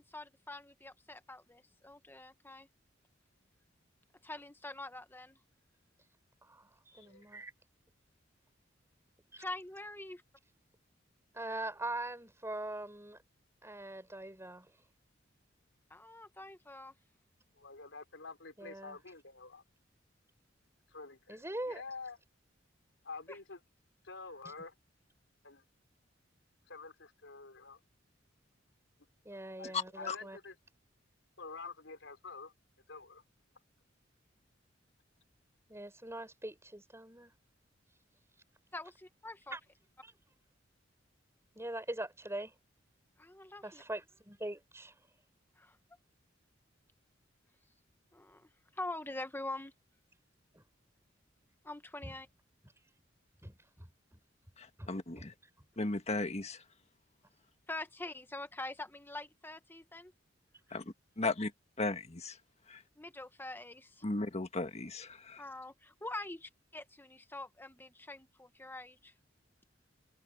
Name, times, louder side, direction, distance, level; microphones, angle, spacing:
voice 1, 0.0-2.7 4.2-5.4 9.4-10.2 15.9-16.9 38.7-39.6 43.2-43.8 45.6-45.8 48.1-49.7 51.6-52.3 57.7-60.1 63.0-64.0 65.4-69.1, left 2 dB, 10° left, 1.3 m, -45 dB
voice 2, 6.4-7.5 9.3-9.4 11.3-13.2 13.6-14.7 18.6-19.0 21.3-21.8 29.2-30.4 35.7-37.3 39.5-39.6 40.0-40.1 41.5-42.5 43.6-44.9 50.5-50.6 52.0-52.1 53.4-54.2 54.8-55.3, right 1 dB, 15° right, 6.6 m, -42 dB
voice 3, 17.6-19.6 20.9-22.2 23.0-23.6 24.0-24.7 25.4-25.6 26.7-27.8 29.6-30.6 31.4-32.5 32.9-33.2, left 4 dB, 75° left, 4.1 m, -48 dB
voice 4, 29.7-30.1 54.6-55.3 55.8-56.6 60.7-61.5 61.8-62.4 62.7-62.8 64.0-65.4, left 3 dB, 35° left, 1.6 m, -36 dB
head